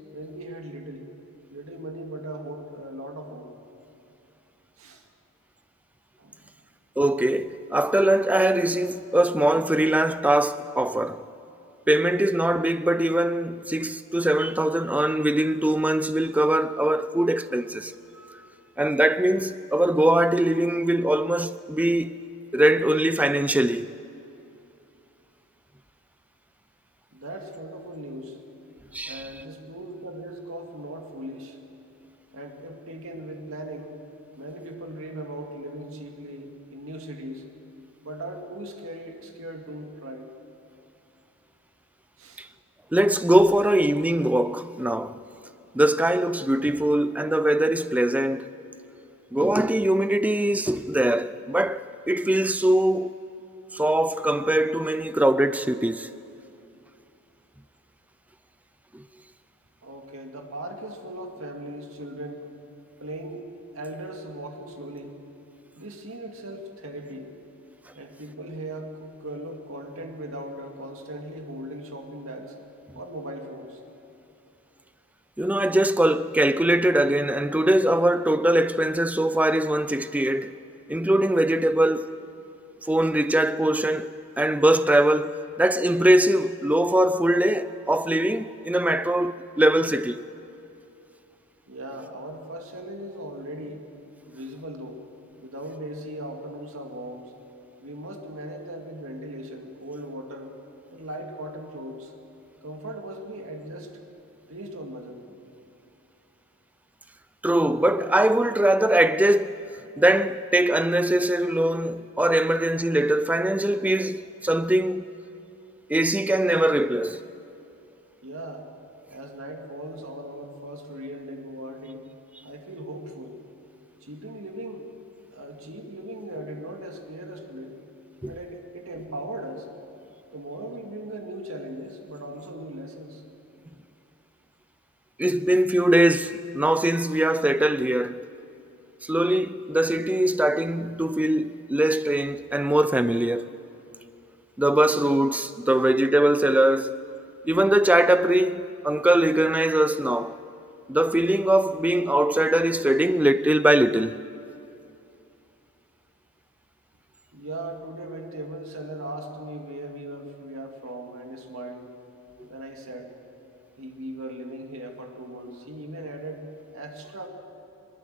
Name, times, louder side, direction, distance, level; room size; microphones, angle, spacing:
voice 1, 0.1-1.1 1.5-3.5 4.8-5.0 6.2-6.5 27.1-28.4 29.0-31.6 32.3-33.9 34.4-37.4 38.0-40.3 42.2-42.5 56.7-56.9 59.8-62.5 63.0-63.5 63.7-65.2 65.7-67.3 67.9-72.6 72.9-73.8 91.7-93.8 94.3-95.0 95.4-97.3 97.8-100.5 100.9-102.1 102.6-103.9 104.5-105.2 118.2-118.7 119.1-122.0 122.4-123.4 124.0-124.9 125.3-127.8 128.2-129.7 130.3-133.2 157.3-161.9 162.4-163.1 163.8-167.3, right 1 dB, 70° right, 2.2 m, -38 dB
voice 2, 7.0-11.3 11.9-17.9 18.2-18.4 18.8-22.2 22.5-23.9 28.9-29.2 42.4-42.5 42.9-45.2 45.7-48.5 49.3-53.2 53.7-56.1 58.9-59.0 75.4-80.6 80.9-82.1 82.9-90.2 107.4-109.6 110.0-115.1 115.9-117.2 128.2-128.3 135.2-138.2 139.0-143.5 144.6-146.9 147.4-150.4 150.9-154.2, right 1 dB, 5° right, 0.4 m, -22 dB
21.5 x 20.5 x 7.8 m
head